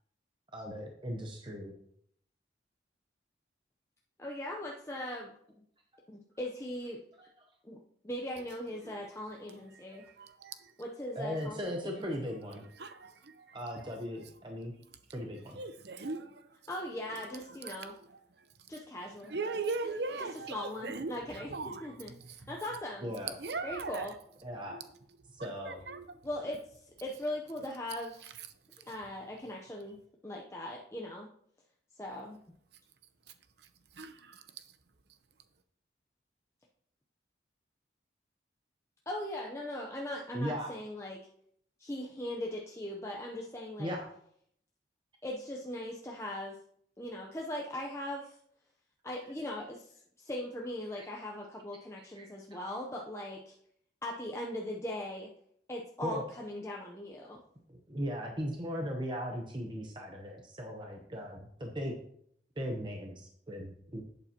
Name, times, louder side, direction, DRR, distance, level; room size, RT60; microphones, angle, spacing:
voice 1, 0.5-1.7 11.2-12.6 13.5-14.7 15.1-15.6 23.0-23.3 24.4-24.8 25.4-25.8 40.3-40.7 43.8-44.0 51.0-51.1 52.2-52.6 56.0-56.2 57.9-62.0 62.6-64.0, equal, 25° right, 2 dB, 0.8 m, -38 dB
voice 2, 4.2-5.3 6.1-7.0 7.6-7.8 8.0-10.1 10.8-12.3 16.7-17.9 18.7-19.3 19.8-23.1 23.6-24.1 26.2-28.3 28.9-31.3 32.0-32.4 39.1-41.2 41.8-44.0 45.2-46.6 47.0-48.4 49.0-49.9 50.2-53.6 54.0-55.3 55.7-57.4, left 1 dB, 15° left, -2 dB, 0.7 m, -40 dB
voice 3, 12.8-13.1 15.6-16.2 19.3-21.1 21.5-21.7 23.4-24.1 24.7-24.8 25.6-26.0 34.0-34.1, right 3 dB, 65° right, 10 dB, 0.8 m, -37 dB
11.5 x 8.2 x 2.9 m, 0.68 s
head